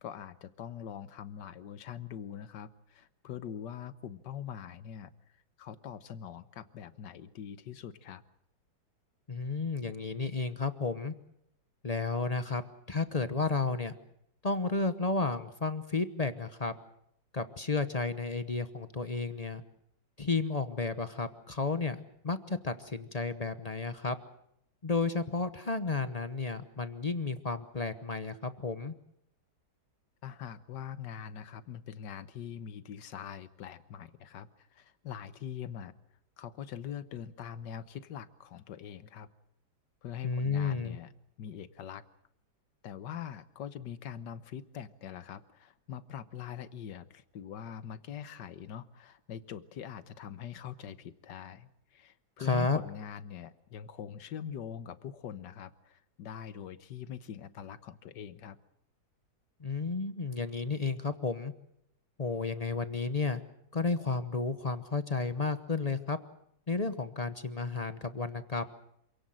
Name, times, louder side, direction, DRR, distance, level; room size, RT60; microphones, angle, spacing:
voice 1, 0.0-5.1 5.6-8.2 30.2-35.9 36.4-39.3 40.0-41.1 41.4-42.0 42.8-58.6, left 9 dB, 70° left, 13 dB, 1.7 m, -43 dB
voice 2, 9.3-11.1 11.8-12.6 12.9-14.0 14.4-16.7 17.3-19.6 20.2-24.2 24.8-28.9 40.2-41.0 52.4-52.8 59.6-61.5 62.2-63.4 63.7-66.2 66.7-68.7, left 4 dB, 30° left, 11 dB, 0.7 m, -32 dB
27.0 x 17.5 x 7.7 m, 0.77 s
omnidirectional pair, 2.0 m